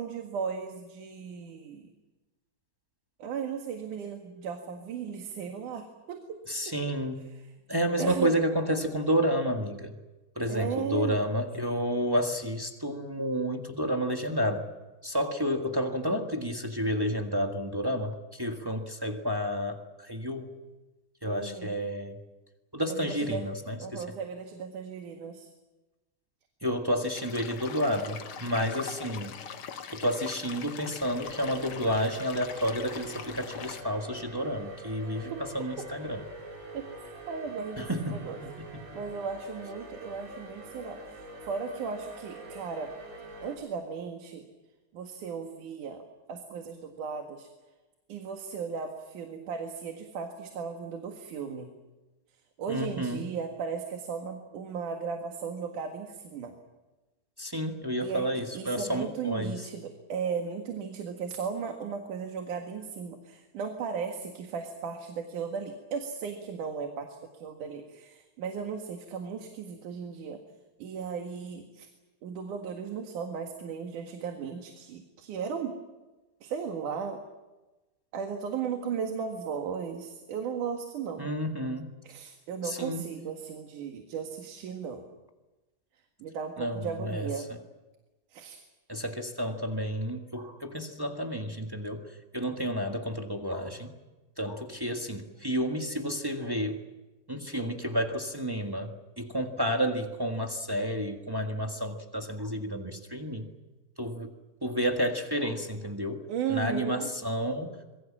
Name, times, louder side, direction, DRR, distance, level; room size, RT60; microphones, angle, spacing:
voice 1, 0.0-1.9 3.2-6.4 6.7-6.8 8.0-8.4 10.5-11.2 21.2-21.8 22.9-23.4 23.8-25.5 35.3-35.4 36.7-36.8 37.3-38.4 38.9-41.0 41.5-42.9 43.4-44.5 44.9-46.0 46.3-47.5 48.1-51.7 52.6-56.5 58.0-70.4 70.8-71.9 72.2-75.8 76.4-77.2 78.1-81.3 82.0-85.0 86.2-87.5 88.3-88.6 106.3-107.1, right 6 dB, 80° right, 4 dB, 3.3 m, -36 dB
voice 2, 6.5-7.2 7.7-9.9 10.3-14.7 15.0-20.5 21.2-22.2 22.7-24.2 26.6-29.3 29.9-36.2 37.8-38.5 52.7-53.2 57.4-59.6 81.2-81.9 82.6-83.1 86.6-87.6 88.9-93.9 94.4-96.8 97.3-103.5 104.0-104.3 104.6-106.2 106.5-107.8, equal, 25° right, 3 dB, 0.4 m, -30 dB
sound 1, 27.1-33.8, left 7 dB, 55° left, 1.7 m, -42 dB
sound 2, 31.0-43.5, right 1 dB, 55° right, 4.9 m, -45 dB
26.5 x 22.5 x 7.5 m, 1.1 s
omnidirectional pair, 3.6 m